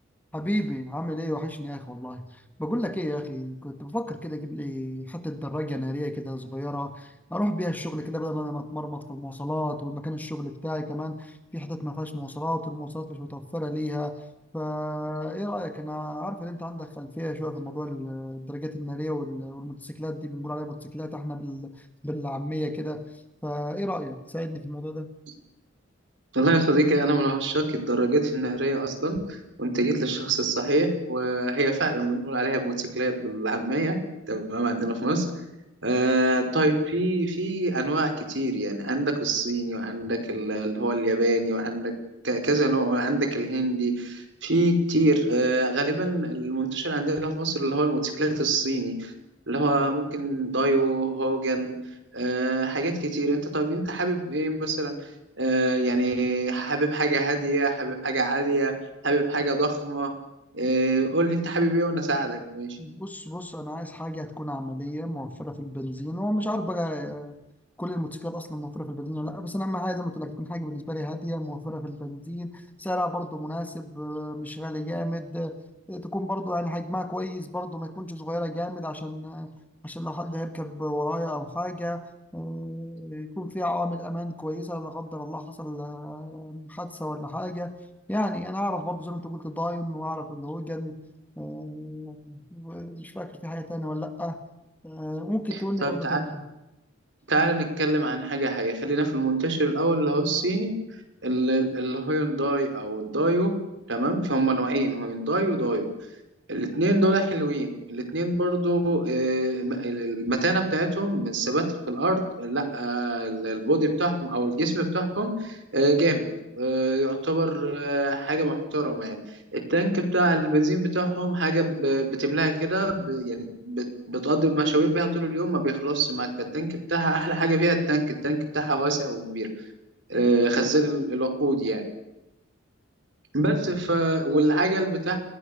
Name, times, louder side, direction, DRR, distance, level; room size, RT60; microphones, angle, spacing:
voice 1, 0.3-14.2 14.5-23.1 23.4-25.1 62.8-67.4 67.8-75.6 75.9-79.5 79.8-87.8 88.1-91.0 91.4-94.4 94.8-96.4, left 1 dB, 10° left, 7 dB, 1.9 m, -32 dB
voice 2, 26.3-29.2 29.6-34.0 34.3-35.3 35.8-41.9 42.2-49.1 49.5-51.7 52.1-55.0 55.4-58.7 59.0-60.1 60.5-62.8 95.8-96.2 97.3-100.7 101.2-103.5 103.9-105.9 106.5-116.2 116.6-119.2 119.5-126.3 126.5-129.5 130.1-131.8 133.3-135.2, right 2 dB, 70° right, 6 dB, 5.2 m, -25 dB
29.0 x 21.5 x 6.9 m, 0.95 s
head